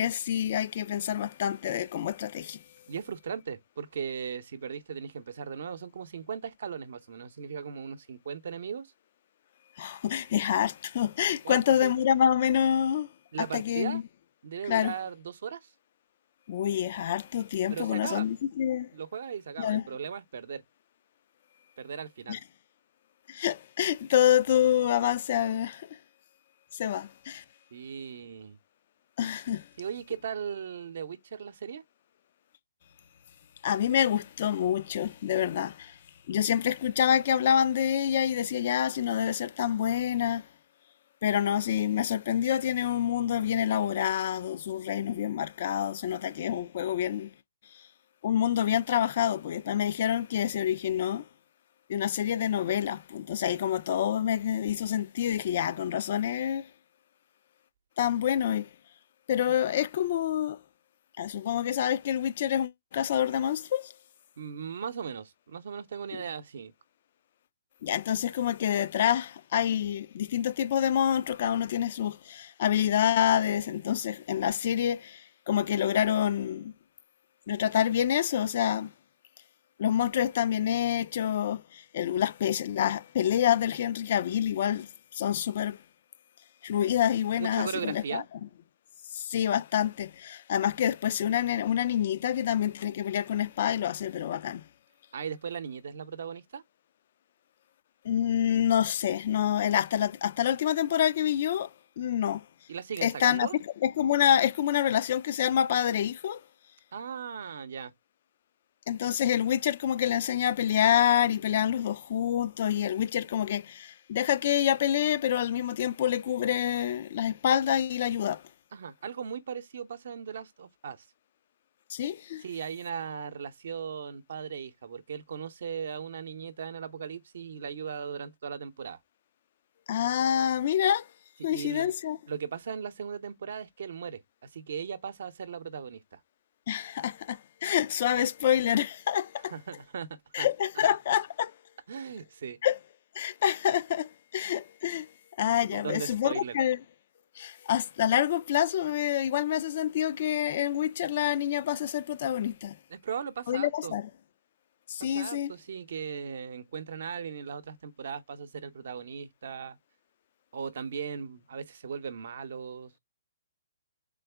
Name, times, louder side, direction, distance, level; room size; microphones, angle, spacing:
voice 1, 0.0-2.6 9.8-13.1 13.4-14.0 14.7-14.9 16.5-18.9 19.6-19.8 22.3-22.4 23.3-25.9 26.7-27.4 29.2-29.7 33.6-36.0 36.3-40.5 41.2-47.3 48.2-51.3 51.9-56.7 58.0-58.7 59.3-60.6 61.2-63.9 66.1-66.2 67.8-76.7 77.5-78.9 79.8-85.8 86.6-88.2 89.1-94.6 98.0-101.7 102.0-102.5 103.0-103.5 103.8-106.4 108.9-118.4 121.9-122.4 129.9-131.1 131.4-132.2 136.7-139.5 140.3-141.5 142.6-142.8 143.2-145.1 145.4-146.8 147.4-152.8 153.5-154.1 154.9-155.5, left 10 dB, 50° left, 0.3 m, -27 dB
voice 2, 2.9-8.9 11.4-11.9 13.3-14.0 14.4-15.7 17.7-18.3 18.9-20.6 21.8-22.4 27.7-28.6 29.8-31.8 64.4-66.7 87.4-88.2 95.1-96.6 102.7-103.6 106.9-107.9 118.7-121.1 122.4-129.0 131.5-131.9 132.3-136.2 139.5-140.5 140.8-140.9 141.9-142.6 145.6-146.6 152.9-154.0 155.0-159.8 160.5-162.9, right 7 dB, 65° right, 0.6 m, -37 dB
3.8 x 3.5 x 3.3 m
hypercardioid pair, 135°, 0 cm